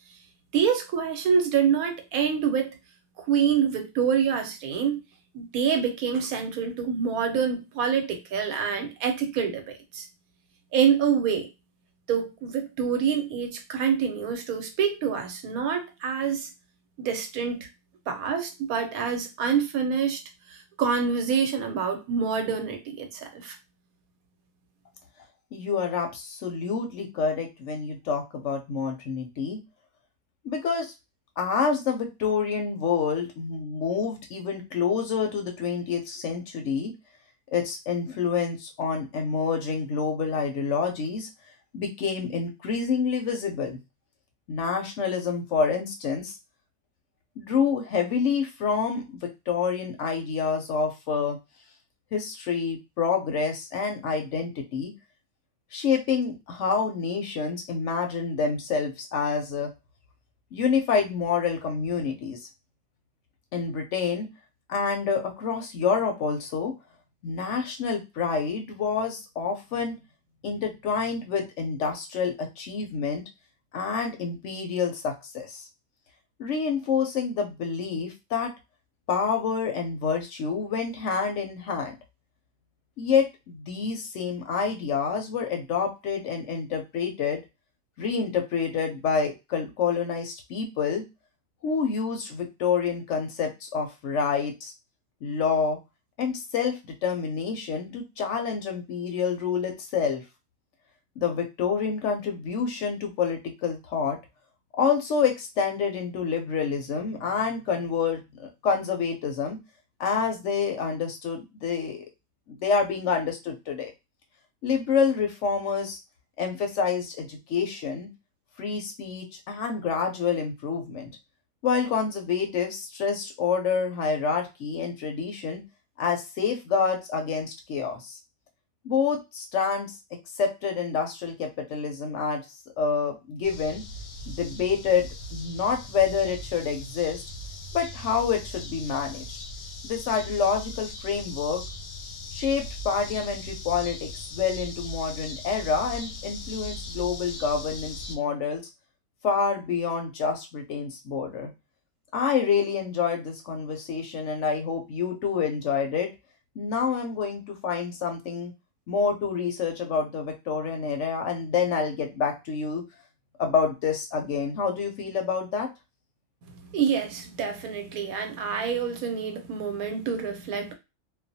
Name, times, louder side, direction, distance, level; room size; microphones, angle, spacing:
voice 1, 0.5-2.8 3.2-5.0 5.3-10.0 10.7-11.5 12.1-16.5 17.0-17.7 18.1-20.2 20.5-23.5 166.7-170.7, right 7 dB, 85° right, 1.1 m, -26 dB
voice 2, 25.5-29.6 30.4-30.9 31.4-36.9 37.5-41.3 41.7-43.8 44.5-46.4 47.4-51.4 52.1-54.9 55.7-59.7 60.5-62.5 63.5-64.3 64.7-66.7 67.2-70.0 70.4-73.2 73.7-75.7 76.4-78.5 79.1-81.9 83.0-87.4 88.0-91.1 91.6-94.7 95.2-95.8 96.2-100.2 101.2-104.2 104.8-109.6 110.0-112.0 112.5-113.9 114.6-116.0 116.4-118.1 118.6-121.1 121.6-125.6 126.0-128.2 128.8-130.0 130.3-132.4 132.8-133.8 134.3-137.2 137.7-139.4 139.8-141.6 142.3-148.6 149.2-151.5 152.1-156.1 156.6-158.5 158.9-162.8 163.4-165.7, left 6 dB, 65° left, 0.8 m, -27 dB
sound 1, 133.4-148.1, left 1 dB, 85° left, 1.1 m, -39 dB
2.4 x 2.1 x 2.6 m
omnidirectional pair, 1.5 m